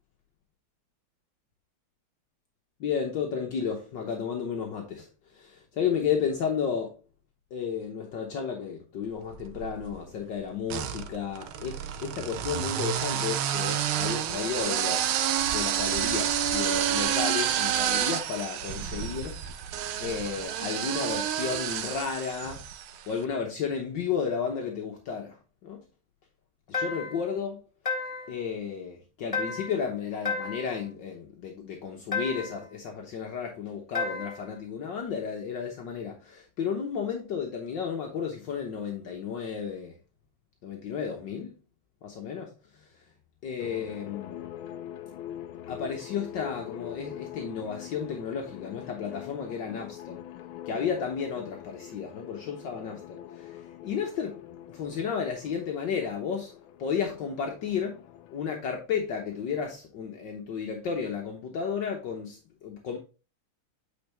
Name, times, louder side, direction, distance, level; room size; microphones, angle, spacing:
voice 1, 2.8-7.0 7.5-15.1 15.5-19.4 20.0-22.6 23.1-25.8 26.7-27.6 28.3-39.9 40.6-41.5 42.0-42.9 43.4-44.4 45.7-50.2 50.7-54.4 54.7-56.5 56.8-58.0 58.3-63.0, left 6 dB, 65° left, 1.6 m, -33 dB
sound 1, 9.3-10.0 10.7-23.0, right 10 dB, 80° right, 1.5 m, -29 dB
sound 2, 26.7-27.3 27.8-28.4 29.3-29.9 30.2-30.8 32.1-32.7 33.9-34.5, left 4 dB, 35° left, 0.5 m, -32 dB
sound 3, 43.6-58.4, left 12 dB, 80° left, 1.4 m, -43 dB
8.5 x 4.4 x 3.4 m
omnidirectional pair, 2.3 m